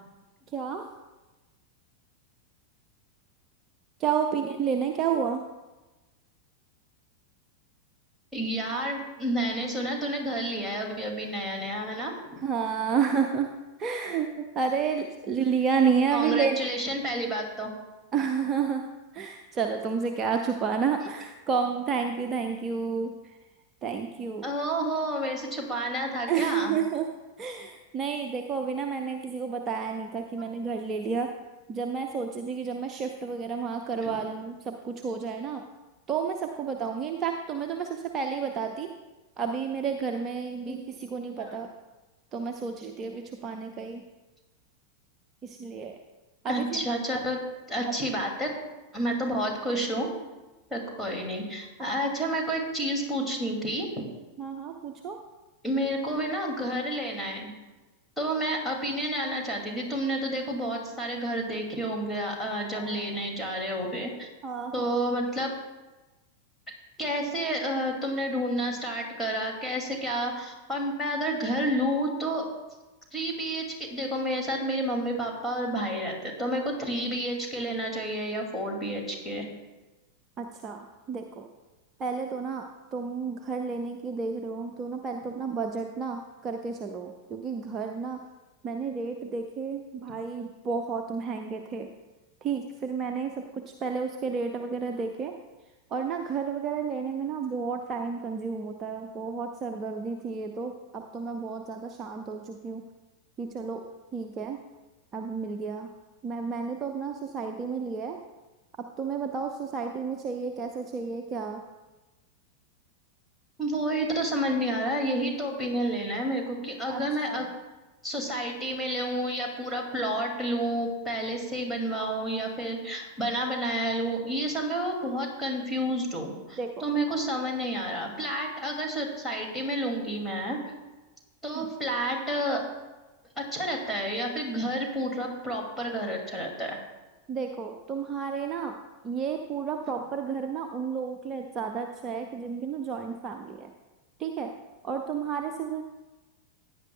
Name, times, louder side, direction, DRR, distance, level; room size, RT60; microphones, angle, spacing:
voice 1, 0.5-0.8 4.0-5.4 12.4-13.5 13.8-16.6 18.1-18.8 19.1-23.1 23.8-24.5 26.3-27.1 27.4-31.3 31.7-35.6 36.1-38.9 39.4-41.7 42.3-44.0 45.4-45.9 46.4-46.9 47.1-47.2 47.8-47.9 54.4-55.2 62.7-63.0 64.4-64.9 80.4-81.5 82.0-82.6 82.9-88.2 88.6-91.9 92.4-95.3 95.9-102.8 103.4-103.8 104.1-104.6 105.1-105.9 106.2-108.2 108.8-111.6 116.9-117.4 126.6-126.8 131.6-131.7 137.3-138.7 139.0-143.7 144.2-144.5 144.8-145.8, right 6 dB, 25° right, 4 dB, 0.7 m, -31 dB
voice 2, 8.3-12.1 16.1-17.7 24.4-26.7 34.0-34.1 40.7-40.8 41.4-41.5 46.5-47.4 47.7-48.5 48.9-50.1 50.7-54.0 55.6-57.5 58.2-64.3 64.7-65.5 67.0-72.4 73.1-73.6 73.9-79.5 113.6-117.5 118.0-130.6 131.4-132.6 133.4-136.8, right 1 dB, 5° left, -1 dB, 2.4 m, -30 dB
16.0 x 9.9 x 2.3 m, 1.1 s
figure-of-eight pair, 90°, 0 cm